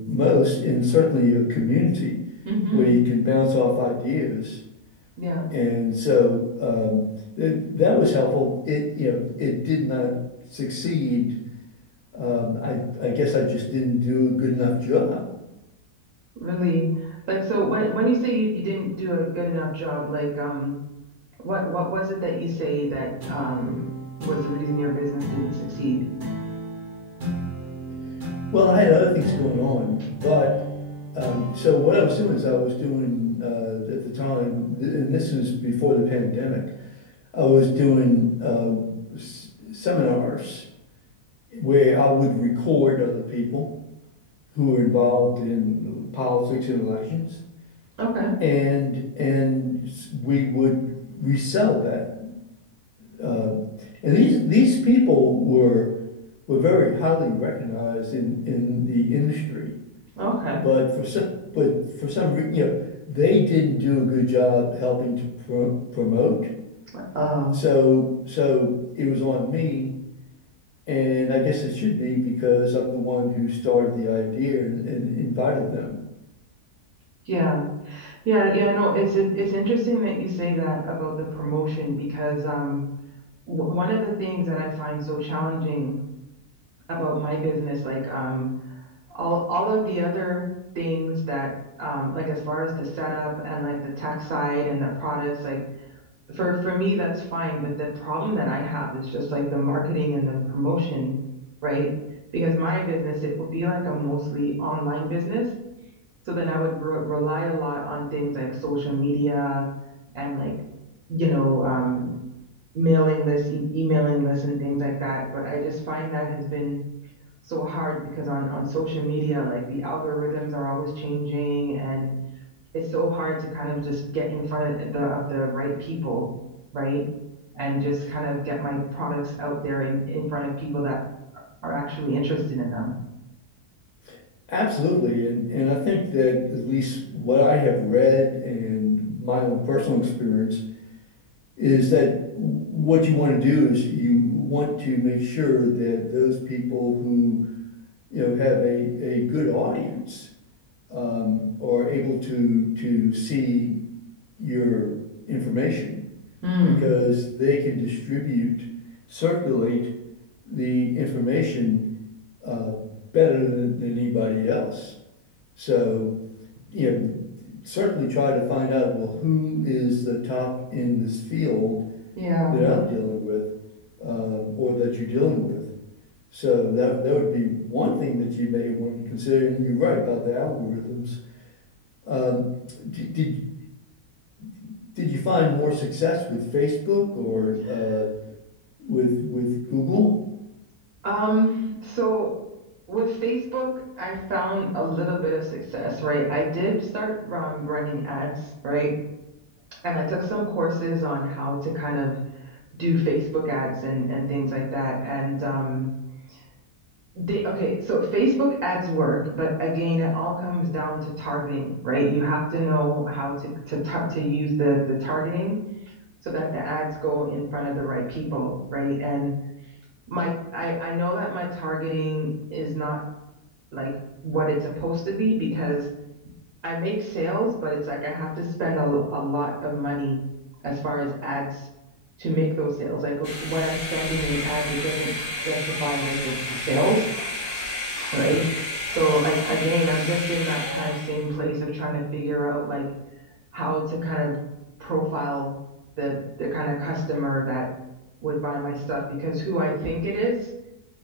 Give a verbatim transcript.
most, and certainly a community mm-hmm. where you can bounce off ideas. Yeah. And so um, it, that was helpful. It you know it did not succeed. Um, I I guess I just didn't do a good enough job. Really, like so when when you say you, you didn't do a good enough job, like um, what what was it that you say that um was the reason your business didn't succeed? Well, I had other things going on, but um, so what I was doing is I was doing uh, at the time, and this was before the pandemic, I was doing uh, seminars where I would record other people who were involved in politics and elections. Okay. And and we would resell that. Uh, and these these people were were very highly recognized in, in the industry. Okay. But for some but for some reason, you know, they didn't do a good job helping to pro promote. Uh, so so it was on me, and I guess it should be because I'm the one who started the idea and, and invited them. Yeah, yeah, yeah. No, it's it's interesting that you say that about the promotion because um, one of the things that I find so challenging about my business, like um, all all of the other things that um, like as far as the setup and like the tech side and the products, like for for me that's fine. But the problem that I have is just like the marketing and the promotion, right? Because my business, it would be like a mostly online business. So then I would re rely a lot on things like social media and like, you know, um, mailing lists, e emailing lists and things like that. But I just find that has been so hard because on, on social media, like the algorithms are always changing and it's so hard to kind of just get in front of the, of the right people, right? And just kind of get my products out there in, in front of people that are actually interested in them. Absolutely, and, and I think that at least what I have read and my own personal experience is that what you want to do is you want to make sure that those people who you know have a, a good audience um, are able to to see your information mm. because they can distribute, circulate the information uh, better than, than anybody else. So, you know, certainly try to find out, well, who is the top in this field yeah. that I'm dealing with, uh, or that you're dealing with. So that, that would be one thing that you may want to consider, and you're right about the algorithms. Um, did, did, did you find more success with Facebook or uh, with, with Google? Um, so, with Facebook, I found a little bit of success, right? I did start um, running ads, right? And I took some courses on how to kind of do Facebook ads and, and things like that. And um, they, okay, so Facebook ads work, but again, it all comes down to targeting, right? You have to know how to, to, to use the, the targeting so that the ads go in front of the right people, right? And My, I, I know that my targeting is not like what it's supposed to be because I make sales, but it's like I have to spend a, a lot of money as far as ads to make those sales. Like what I'm spending in ads, it doesn't justify making sales, right? So like again, I'm just in that kind of same place of trying to figure out like how to kind of profile the, the kind of customer that would buy my stuff, because who I think it is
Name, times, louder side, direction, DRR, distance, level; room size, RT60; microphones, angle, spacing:
voice 1, 0.0-2.2 2.7-4.6 5.5-7.1 7.4-10.2 10.5-11.4 12.1-15.3 28.5-30.5 31.1-36.7 37.3-40.6 41.5-43.7 44.5-47.4 48.4-52.3 53.2-55.9 56.5-59.7 60.6-66.5 67.5-69.9 70.9-76.0 134.1-134.2 134.5-140.6 141.6-147.4 148.1-150.3 150.9-153.9 154.4-155.0 155.3-156.0 156.8-158.5 159.1-159.9 160.5-161.8 162.4-162.8 163.1-164.9 165.6-166.1 166.7-171.8 172.5-173.5 174.0-175.6 176.3-181.2 182.1-182.5 182.8-183.4 184.4-188.1 188.8-190.2, left 4 dB, 75° left, -3 dB, 1.1 m, -22 dB
voice 2, 2.4-2.9 5.2-5.5 16.4-20.8 21.4-23.8 24.2-26.1 48.0-48.4 60.2-60.6 66.9-67.6 77.2-82.8 83.5-86.0 86.9-88.5 89.1-90.5 90.7-91.5 91.8-95.6 96.3-101.2 101.6-101.9 102.3-105.5 106.3-109.7 110.1-110.5 111.1-112.1 112.7-116.8 117.5-122.1 122.7-126.3 126.7-127.0 127.5-131.0 131.6-132.9 156.4-156.8 169.1-169.2 172.2-172.6 187.7-187.8 191.0-192.3 192.9-198.9 199.8-205.9 206.3-206.4 207.1-215.6 216.2-219.3 220.1-223.0 223.7-223.9 224.2-225.9 226.6-230.2 230.6-231.7 232.2-235.1 235.4-237.1 238.1-238.5 238.9-242.9 243.5-244.4 244.8-245.5 246.0-247.7 248.2-250.5, right 1 dB, 75° right, -2 dB, 1.2 m, -25 dB
sound 1, 23.2-34.0, equal, 50° right, 0.6 m, -33 dB
sound 2, 233.2-241.3, left 2 dB, 50° left, 0.7 m, -31 dB
3.7 x 2.2 x 2.3 m, 0.89 s
omnidirectional pair, 1.6 m